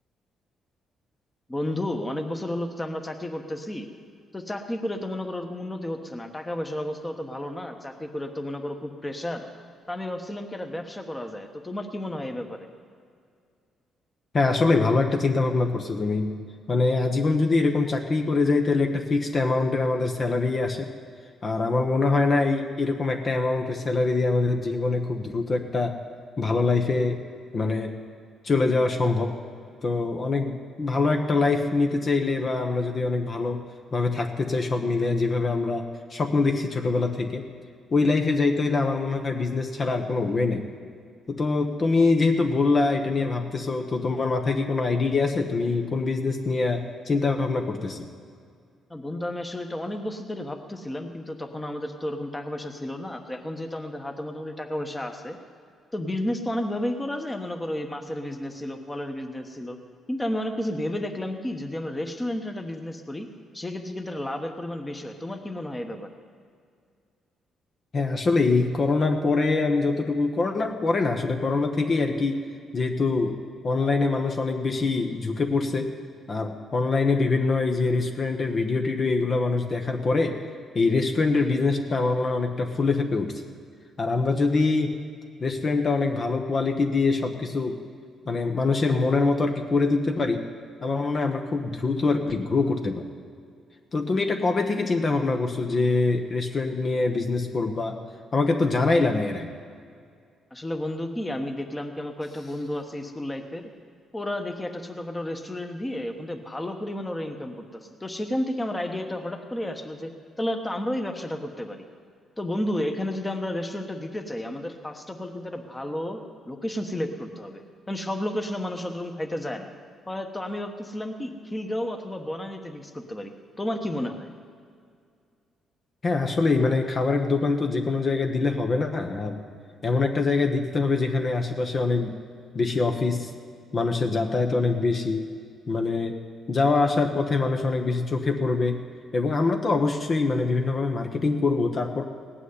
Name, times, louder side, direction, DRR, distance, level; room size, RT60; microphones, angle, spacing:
voice 1, 1.5-3.9 4.3-9.4 9.9-12.7 48.9-55.4 55.9-59.8 60.1-63.3 63.5-66.1 100.5-103.7 104.1-110.1 110.4-111.8 112.4-117.6 117.9-119.7 120.1-123.3 123.6-124.3, left 1 dB, 15° left, 5 dB, 1.2 m, -32 dB
voice 2, 14.3-16.3 16.7-20.9 21.4-25.9 26.4-27.2 27.5-27.9 28.4-29.3 29.8-33.6 33.9-37.4 37.9-40.7 41.3-48.1 67.9-72.4 72.7-73.4 73.6-75.9 76.3-80.4 80.7-83.4 84.0-85.0 85.4-87.8 88.3-90.5 90.8-93.1 93.9-98.0 98.3-99.5 126.0-129.4 129.8-132.2 132.5-133.3 133.7-135.3 135.7-136.2 136.5-138.9 139.1-142.0, left 3 dB, 40° left, 4 dB, 1.1 m, -24 dB
17.5 x 6.2 x 9.5 m, 2.2 s
cardioid pair, 90°, 0 cm